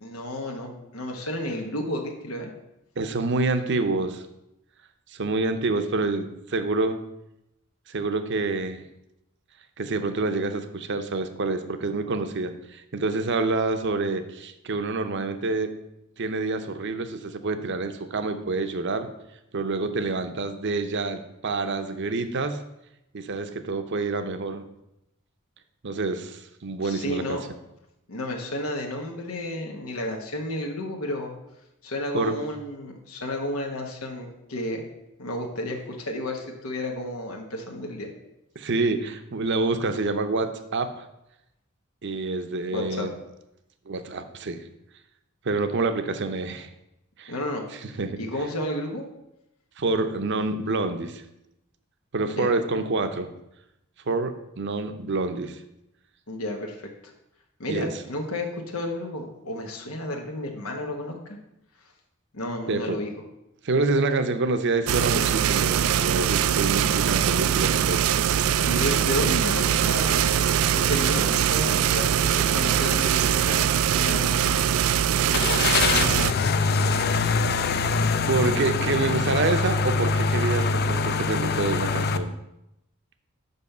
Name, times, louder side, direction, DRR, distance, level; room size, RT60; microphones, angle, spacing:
voice 1, 0.0-2.5 26.8-27.4 28.1-31.3 31.8-34.9 35.2-38.1 42.7-43.1 47.3-47.6 48.2-49.1 52.2-52.5 56.3-57.1 57.6-61.4 62.3-63.1 68.7-70.5 70.7-74.7 75.7-76.4, left 1 dB, 90° left, 2 dB, 1.2 m, -32 dB
voice 2, 3.0-4.2 5.1-7.0 7.9-8.8 9.8-15.7 16.2-19.1 19.5-22.6 23.1-24.7 25.8-27.4 32.1-32.4 38.6-40.9 42.0-43.1 43.9-44.6 45.4-46.7 47.2-47.3 47.8-48.2 49.8-51.2 52.1-53.3 54.1-55.6 57.7-57.9 62.7-63.0 63.6-68.0 76.9-77.0 78.3-82.3, right 3 dB, 55° right, 9 dB, 0.7 m, -27 dB
sound 1, 64.9-76.3, right 9 dB, 80° right, 0.4 m, -22 dB
sound 2, 72.1-72.3 72.7-72.8 75.3-82.2, left 4 dB, 50° left, 0.5 m, -24 dB
5.8 x 5.4 x 6.6 m, 0.87 s
head